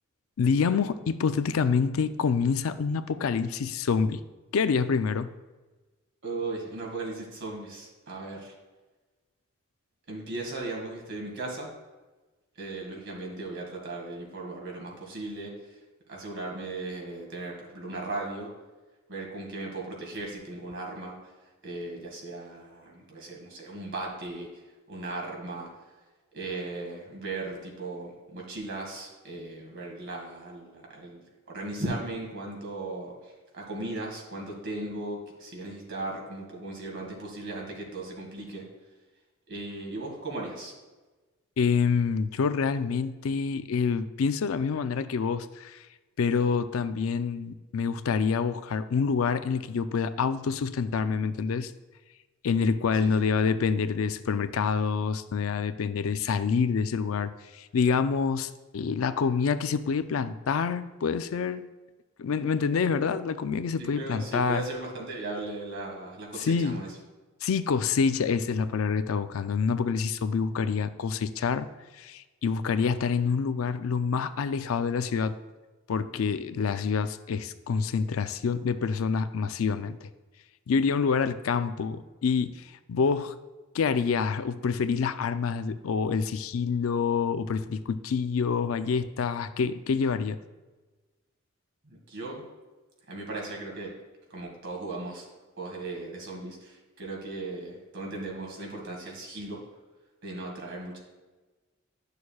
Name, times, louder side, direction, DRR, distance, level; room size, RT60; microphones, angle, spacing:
voice 1, 0.4-4.2 4.5-5.3 41.6-45.9 46.2-51.7 52.4-61.7 62.2-64.6 66.4-66.8 67.4-71.7 71.9-75.3 75.9-80.1 80.7-83.3 83.7-90.4, left 5 dB, 85° left, 12 dB, 0.4 m, -27 dB
voice 2, 6.2-8.5 10.1-11.7 12.6-15.8 16.1-18.5 19.1-21.3 21.6-24.5 24.9-25.7 26.3-38.7 39.5-40.7 53.0-53.2 63.8-67.0 91.8-92.4 93.1-93.9 94.3-95.3 95.6-99.6 100.2-101.0, right 2 dB, 60° right, 0 dB, 2.0 m, -37 dB
11.0 x 6.6 x 2.3 m, 1.2 s
head